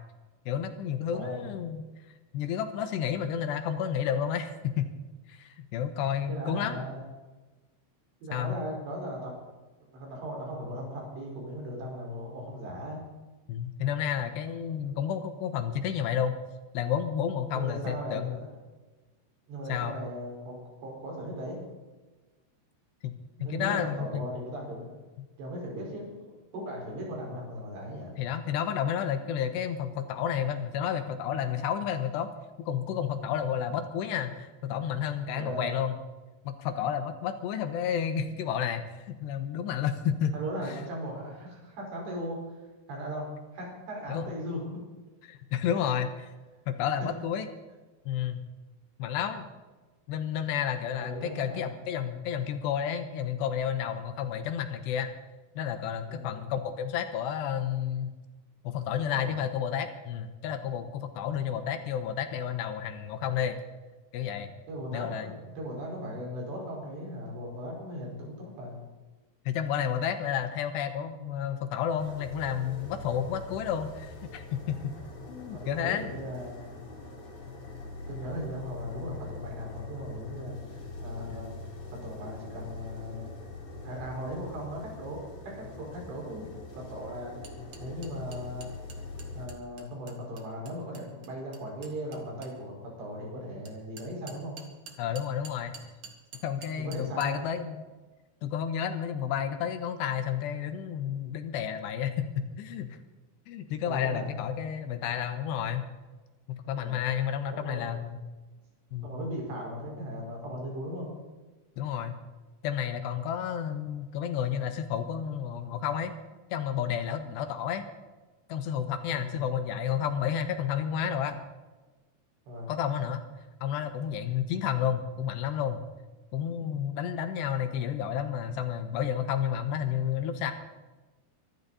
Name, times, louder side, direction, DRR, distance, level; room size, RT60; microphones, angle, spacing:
voice 1, 0.5-1.8 2.3-4.9 5.3-6.8 8.3-8.5 13.5-16.4 16.7-18.4 19.7-20.0 23.0-23.1 23.5-24.3 25.2-25.3 28.2-32.3 32.6-35.9 36.4-40.3 44.1-44.3 45.2-46.1 46.7-47.5 48.1-48.4 49.0-49.5 50.1-55.1 55.6-58.1 58.6-63.6 64.1-64.5 64.9-65.3 69.5-74.9 75.3-76.1 81.3-81.5 95.0-95.8 96.4-97.8 98.4-103.0 103.5-105.9 106.5-108.2 108.9-109.2 111.8-112.2 112.6-116.1 116.5-117.8 118.5-121.4 122.7-123.2 123.6-125.8 126.3-130.5, left 9 dB, 80° left, 8 dB, 3.1 m, -31 dB
voice 2, 1.1-1.6 6.3-7.0 8.2-9.5 9.9-13.0 17.5-18.5 19.5-21.6 23.4-24.9 25.4-26.1 26.5-28.1 35.4-35.8 40.3-42.6 42.9-43.3 43.5-44.8 47.0-47.1 51.0-51.6 56.1-56.4 59.1-59.4 64.7-68.8 75.5-76.6 78.1-81.5 81.9-83.3 83.8-86.4 86.7-88.7 89.3-94.6 96.8-97.4 103.8-104.3 106.8-107.1 107.5-107.9 109.0-111.1 119.1-119.4 122.5-122.7 126.6-126.7, equal, 75° right, -2 dB, 7.0 m, -38 dB
sound 1, 72.0-89.5, left 2 dB, 40° left, 4.0 m, -43 dB
sound 2, 87.4-92.5 93.6-97.2, right 5 dB, 55° right, 1.4 m, -48 dB
24.0 x 12.0 x 4.1 m, 1.2 s
omnidirectional pair, 5.0 m